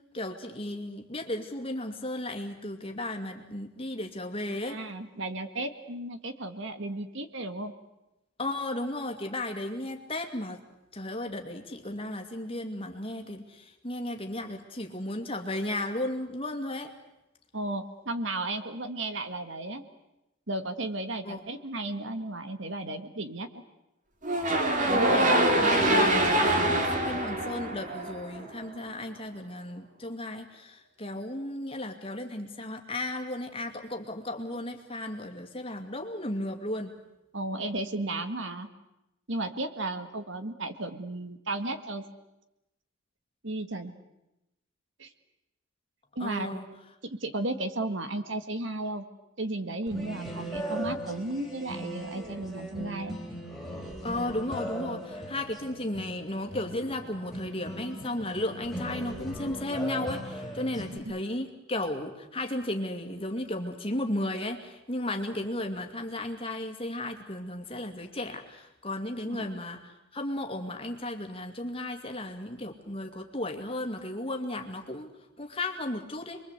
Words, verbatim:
Kiểu chị biết đến Su Biên Hoàng Sơn lại từ cái bài mà đi để trở về ấy. À, bài nhạc Tết kết hợp với lại đêm đi tít đây đúng không? Ờ đúng rồi, cái bài đấy nghe Tết mà trời ơi đợt đấy chị còn đang là sinh viên mà nghe cái nghe nghe cái nhạc đấy chỉ có muốn trở về nhà luôn luôn thôi ấy. Ồ, năm nào em cũng vẫn nghe lại bài đấy ấy. Rồi có thêm mấy bài nhạc Tết hay nữa nhưng mà em thấy bài đấy vẫn đỉnh nhất. Đúng rồi, cái bài Su Biên Hoàng Sơn đợt vừa rồi tham gia Anh trai vượt ngàn chông gai ấy, kéo nghĩa là kéo lên thành sao hạng A luôn ấy, A cộng cộng cộng cộng luôn ấy, fan gọi là xếp hàng đông nườm nượp luôn. Ồ, em thấy xứng đáng mà. Nhưng mà tiếc là không có giải thưởng cao nhất cho đi Trần. Nhưng Ờ, mà chị chị có biết cái show mà anh trai Say Hi không? Chương trình đấy hình như là có cái format giống với lại anh trai vượt ngàn chông gai ấy. ờ đúng rồi đúng rồi, hai cái chương trình này nó kiểu diễn ra cùng một thời điểm ấy, xong là lượng anh trai nó cũng xem xem nhau ấy, cho nên là chị thấy kiểu hai chương trình này giống như kiểu một chín một mười ấy, nhưng mà những cái người mà tham gia anh trai Say Hi thì thường thường sẽ là giới trẻ, còn những cái người mà hâm mộ mà anh trai vượt ngàn chông gai sẽ là những kiểu người có tuổi hơn mà cái gu âm nhạc nó cũng cũng khác hơn một chút ấy.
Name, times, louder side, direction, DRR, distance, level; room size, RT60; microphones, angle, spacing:
voice 1, 0.1-4.8 8.4-10.6 10.9-16.9 21.3-21.4 24.9-36.9 46.2-46.6 54.0-75.1 75.4-76.4, left 1 dB, 25° left, 4 dB, 2.3 m, -34 dB
voice 2, 4.5-7.7 17.5-19.8 20.5-23.5 37.3-38.7 39.3-42.0 43.4-43.9 45.0-45.1 46.2-46.8 47.0-49.0 49.4-53.2 60.9-61.1 69.3-69.6, right 2 dB, 60° right, 9 dB, 1.9 m, -34 dB
sound 1, 24.2-28.4, right 1 dB, 35° right, 2.7 m, -24 dB
sound 2, 49.9-61.0, right 1 dB, ahead, 3.9 m, -38 dB
27.5 x 23.0 x 8.3 m, 0.91 s
head